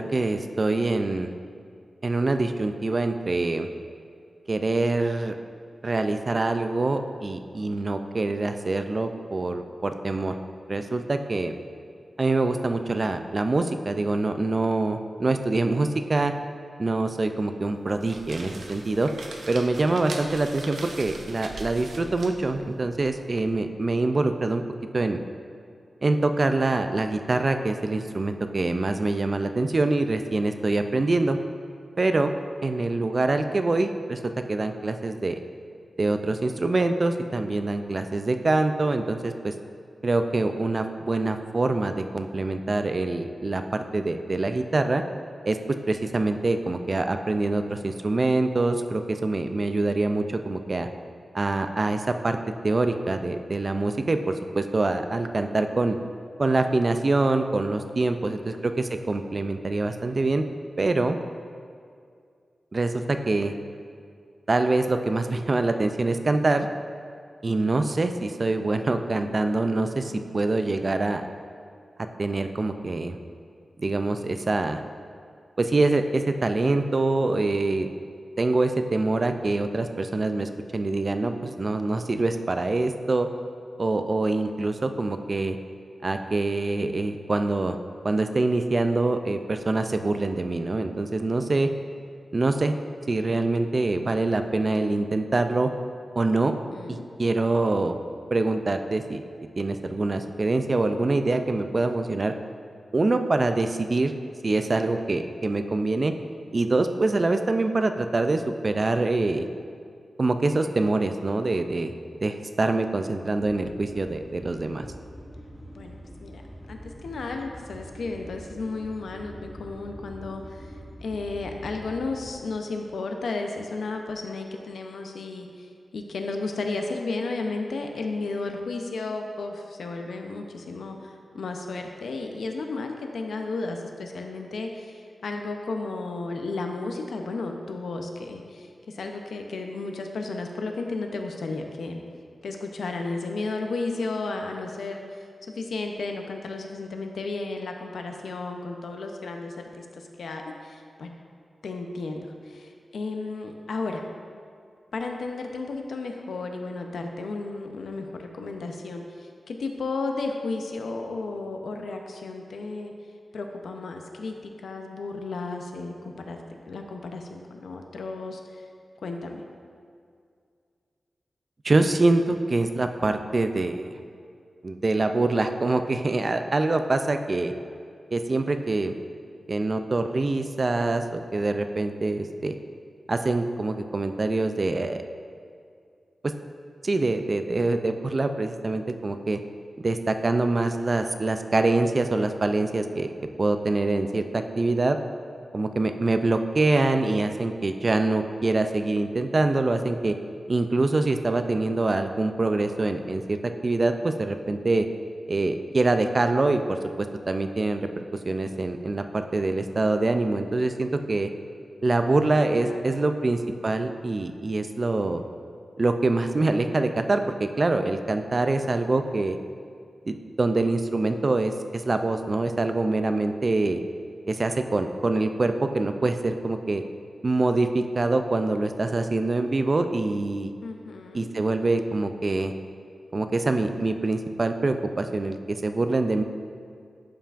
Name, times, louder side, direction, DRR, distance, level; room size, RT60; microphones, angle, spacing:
voice 1, 0.0-1.3 2.0-3.7 4.5-5.4 5.8-10.4 10.7-11.5 12.2-16.3 16.8-19.1 19.5-24.6 24.9-25.2 26.0-31.4 32.0-32.3 32.6-34.2 34.5-35.4 36.0-39.5 40.0-45.0 45.4-45.6 45.9-50.9 51.3-52.4 52.6-56.0 56.4-60.4 60.8-61.2 62.7-63.5 64.5-66.7 67.4-71.2 72.2-73.2 73.8-74.8 75.6-77.9 78.4-83.3 83.8-85.6 86.0-87.8 88.0-91.7 92.3-92.8 93.1-95.7 96.2-96.6 96.9-98.0 98.3-99.2 99.6-102.3 102.9-104.1 104.4-106.1 106.5-109.5 110.2-111.9 112.2-114.9 171.6-173.9 174.6-177.5 178.1-178.9 179.5-182.6 183.1-185.0 186.2-186.3 186.8-189.4 189.8-193.1 193.4-195.0 195.5-200.2 200.5-203.4 203.6-204.9 205.3-211.3 211.8-215.2 215.8-219.4 220.1-223.8 224.3-226.8 227.2-230.5 231.1-232.5 233.1-236.2, right 2 dB, 35° right, 7 dB, 0.3 m, -25 dB
sound 1, 17.8-23.5, right 3 dB, 85° right, 0.6 m, -41 dB
voice 2, 57.9-58.7 68.9-71.1 96.4-97.1 115.7-116.4 116.7-120.7 121.0-142.0 142.4-151.2 151.6-154.0 154.9-162.9 163.3-166.4 166.7-168.4 169.0-169.4 212.6-213.1 230.6-231.3, left 3 dB, 90° left, 3 dB, 0.6 m, -34 dB
sound 2, 113.4-122.3, equal, ahead, 0.6 m, -44 dB
11.5 x 5.7 x 2.5 m, 2.2 s
wide cardioid pair, 150°, 0 cm